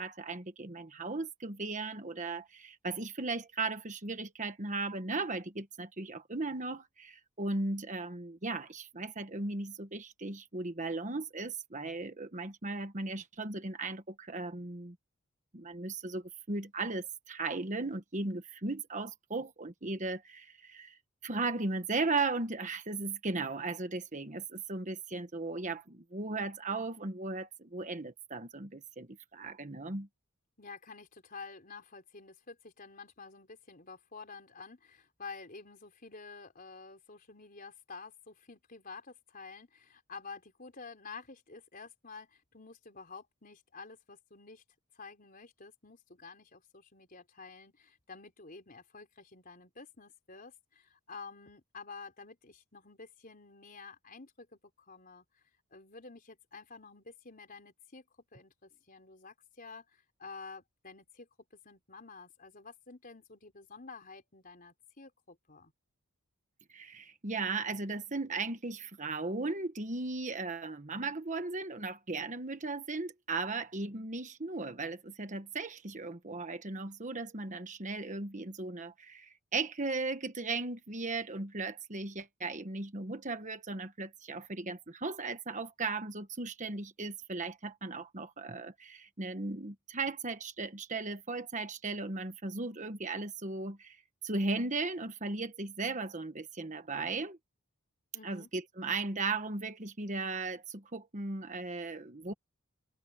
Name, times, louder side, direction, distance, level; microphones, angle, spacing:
voice 1, 0.0-15.0 15.5-30.1 66.7-97.4 98.2-102.3, right 3 dB, 35° right, 1.3 m, -37 dB
voice 2, 30.6-44.6 45.0-55.2 55.7-58.0 58.3-59.8 60.2-61.3 61.6-65.7 98.1-98.5, left 4 dB, 40° left, 4.0 m, -50 dB
head